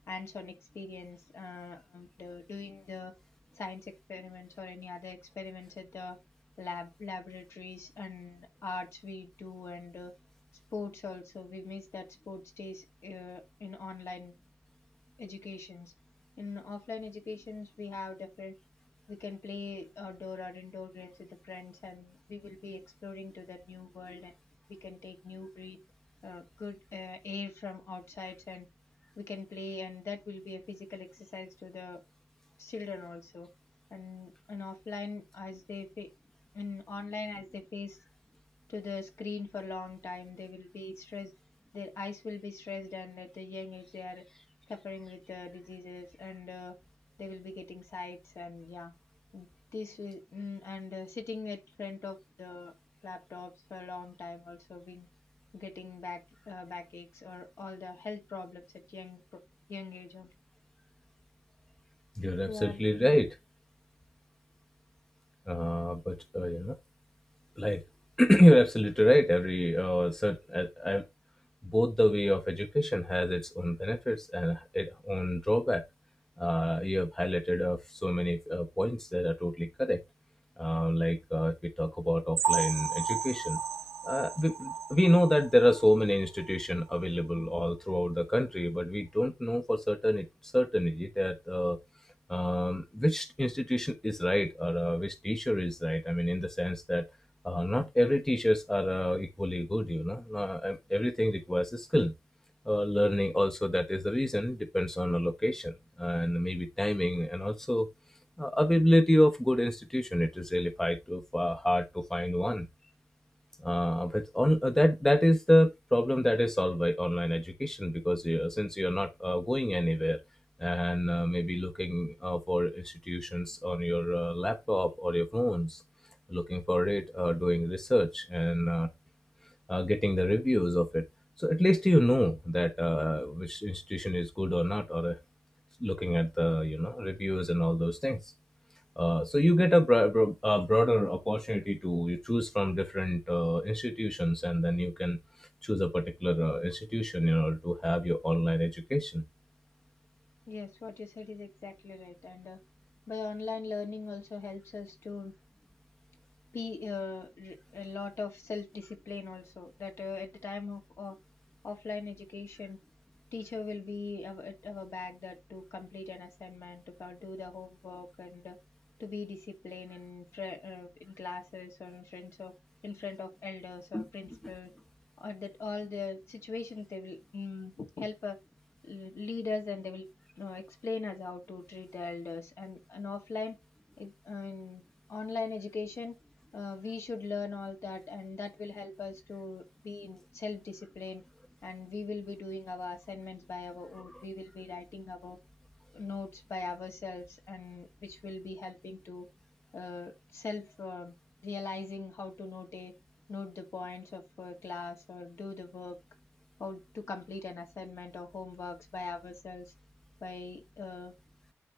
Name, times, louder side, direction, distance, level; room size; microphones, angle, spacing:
voice 1, 0.1-3.1 3.6-6.2 6.6-10.1 10.7-14.4 15.2-15.9 16.4-18.5 19.1-24.3 24.7-25.8 26.2-28.7 29.2-32.0 32.6-33.5 33.9-36.1 36.5-38.0 38.7-41.3 41.7-44.2 44.7-46.8 47.2-48.9 49.3-52.7 53.0-55.1 55.5-59.4 59.7-60.3 62.5-63.2 150.5-152.6 153.1-155.3 156.5-161.2 161.6-162.8 163.3-168.6 169.0-172.5 172.8-174.7 175.2-178.4 178.8-180.1 180.4-183.6 184.0-184.8 185.1-186.2 186.5-191.2 191.6-195.4 195.9-199.3 199.7-201.1 201.4-202.9 203.3-206.0 206.6-209.7 210.2-211.1, left 4 dB, 60° left, 2.3 m, -41 dB
voice 2, 62.2-63.4 65.5-66.8 67.6-67.8 68.2-71.1 71.6-75.8 76.4-80.0 80.6-83.6 84.0-91.8 92.3-97.1 97.4-102.1 102.6-107.9 108.4-112.7 113.6-120.2 120.6-125.8 126.3-128.9 129.7-131.0 131.4-135.2 135.8-138.3 139.0-149.2 173.9-174.1 174.4-174.5 194.1-194.2, equal, 10° left, 0.9 m, -28 dB
sound 1, 82.4-86.0 86.4-86.5 86.9-87.0 87.5-87.6, right 7 dB, 90° right, 1.7 m, -33 dB
11.0 x 4.1 x 3.2 m
cardioid pair, 80°, 5 cm